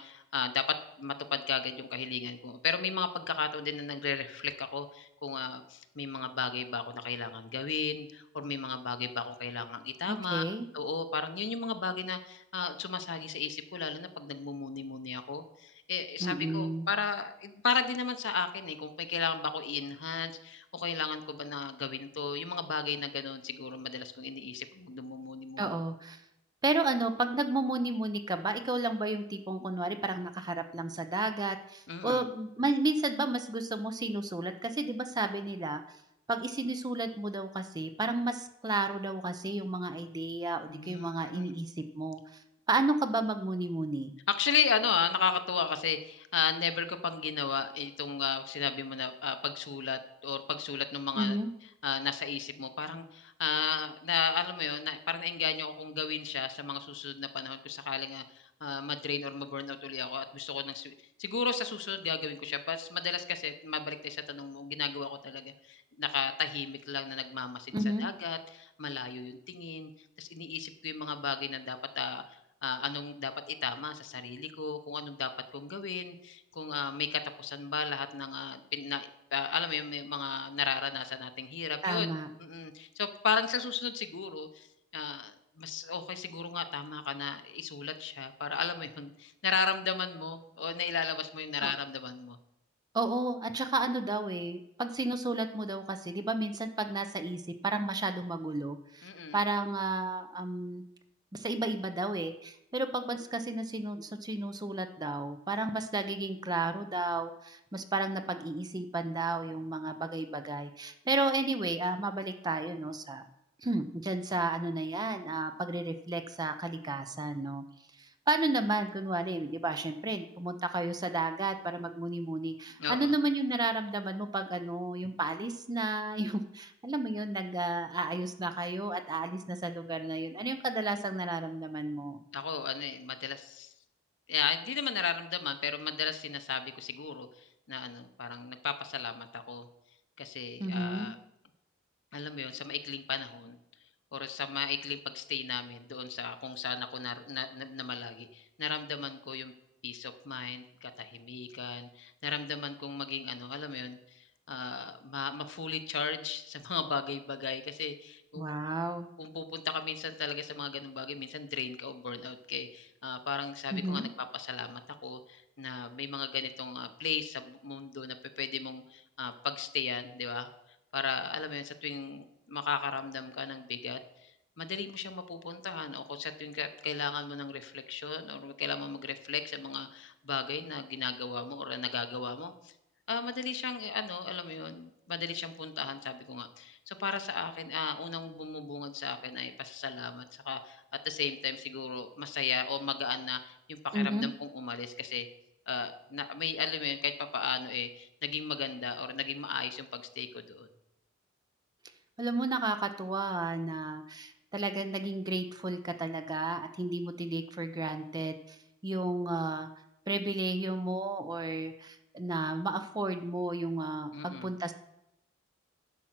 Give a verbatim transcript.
ah, dapat matupad kaagad yung kahilingan ko. Pero may mga pagkakataon din na nagre-reflect ako kung, ah, may mga bagay ba ako na kailangan gawin or may mga bagay ba akong kailangang itama. Okey. Oo, parang yun yung mga bagay na, ah, sumasagi sa isip ko lalo na 'pag nagmumuni-muni ako. Eh, sabi ko Mm. para para din naman sa akin, eh, kung may kailangan ba ako i-enhance o kailangan ko ba na gawin 'to, yung mga bagay na gano'n siguro madalas kong iniisip 'pag namumuni-muni. Oo. Pero ano, 'pag nagmumuni-muni ka ba, ikaw lang ba yung tipong kunwari parang nakaharap lang sa dagat o Mm, may minsan ba mas gusto mo sinusulat? Kasi 'di ba sabi nila 'pag isinusulat mo daw kasi parang mas klaro daw kasi yung mga idea o di kaya yung mga mm. iniisip mo. Paano ka ba magmuni-muni? Actually ano, ah, nakakatuwa kasi, ah, never ko pang ginawa itong, ah, sinabi mo na, ah, pagsulat or pagsulat ng mga, Mhm. ah, nasa isip mo. Parang, ah, na alam mo 'yun, na parang naengganyo akong gawin siya sa mga susunod na panahon kung sakaling, ah, ah, ma-drain or ma-burnout uli ako at gusto ko ng si siguro sa susunod gagawin ko siya. Pas madalas kasi mabalik tayo sa tanong mo, ginagawa ko talaga nakatahimik lang na nagmamasid sa Mhm. dagat, malayo yung tingin, ta's iniisip ko yung mga bagay na dapat, ah ah, anong dapat itama sa sarili ko, kung anong dapat kong gawin, kung, ah, may katapusan ba lahat ng, ah, pin na ah, alam mo yun, may mga nararanasan nating hirap, yun. Tama. Mm. So, parang sa susunod siguro, ah, mas okey siguro nga tama ka na isulat siya para alam mo yun, nararamdaman mo o nailalabas mo yung O nararamdaman mo. Oo, at saka ano daw, eh, 'pag sinusulat mo daw kasi 'di ba minsan 'pag nasa isip parang masyadong magulo, Mm, parang, ah, um, basta iba-iba daw, eh. Pero 'pag once kasi na sinu su sinusulat daw, parang mas nagiging klaro daw, mas parang napag-iisipan daw yung mga bagay-bagay. Pero anyway, ah, mabalik tayo 'no sa diyan sa ano na 'yan, ah, pagre-reflect sa kalikasan 'no. Paano naman kunwari 'di ba siyempre pumunta kayo sa dagat para magmuni-muni. Ano oo. naman yung nararamdaman mo 'pag ano, yung paalis na, yung alam mo yun nag, ah, aayos na kayo at aalis na sa lugar na yun. Ano yung kadalasang nararamdaman mo? Ako ano, eh, madalas yeah, hindi naman nararamdaman pero madalas sinasabi ko siguro na ano, parang nagpapasalamat ako kasi, ah, Mhm. alam mo 'yun, sa maikling panahon or sa maikling pag-stay namin doon sa kung saan ako nar na na namalagi, naramdaman ko yung peace of mind, katahimikan, naramdaman kong maging ano, alam mo 'yun, ah, ma ma-fully charged sa mga bagay-bagay kasi kung Wow. kung pupunta ka minsan talaga sa mga gano'ng bagay minsan drain ka o burnout ka, eh. Ah, parang sabi ko nga Mhm. nagpapasalamat ako na may mga ganitong, ah, place sa mundo na pupuwede mong, ah, pag-stayan, 'di ba? Para alam mo 'yun, sa tuwing makakaramdam ka ng bigat, madali mo siyang mapupuntahan o kung sa tuwing ka kailangan mo ng refleksyon or kailangan mo mag-reflect sa mga bagay na ginagawa mo or nagagawa mo, ah, madali siyang, eh, ano, alam mo 'yun, madali siyang puntahan, sabi ko nga. So, para sa akin, ah, unang bumubungad sa akin ay pasasalamat saka at the same time siguro masaya o magaan na yung pakiramdam Mhm. kong umalis kasi, ah, na may alam mo 'yun, kahit papaano, eh, naging maganda or naging maayos yung pag-stay ko doon. Alam mo nakakatuwa, ah, na talagang naging grateful ka talaga at hindi mo tinake for granted yung, ah, pribilehiyo mo or na ma-afford mo yung, ah, Mm. pagpunta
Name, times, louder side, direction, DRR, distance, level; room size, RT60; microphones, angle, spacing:
voice 1, 0.0-25.8 31.9-32.2 40.7-41.5 44.3-51.4 51.8-60.9 61.2-67.7 68.0-69.9 70.2-82.1 82.4-84.7 84.9-92.4 99.0-99.4 122.8-123.1 132.3-133.7 134.3-137.3 137.7-139.7 140.2-141.2 142.1-143.6 144.1-149.5 149.8-158.7 159.2-170.5 170.9-174.3 174.6-182.7 183.1-195.3 195.7-200.7 214.1-214.5, left 6 dB, 65° left, 11 dB, 0.7 m, -35 dB
voice 2, 10.1-10.7 16.2-16.9 25.6-26.2 26.6-35.8 36.3-42.4 42.7-44.1 51.2-51.5 67.7-68.1 81.8-82.3 91.6-91.7 92.9-100.8 101.3-113.2 113.6-117.6 118.3-132.2 140.6-141.1 158.4-159.1 163.7-164.1 193.9-194.3 202.2-208.6 208.8-209.7 210.1-214.7, right 2 dB, 20° right, 9 dB, 0.6 m, -32 dB
10.5 x 6.3 x 5.9 m, 0.83 s
head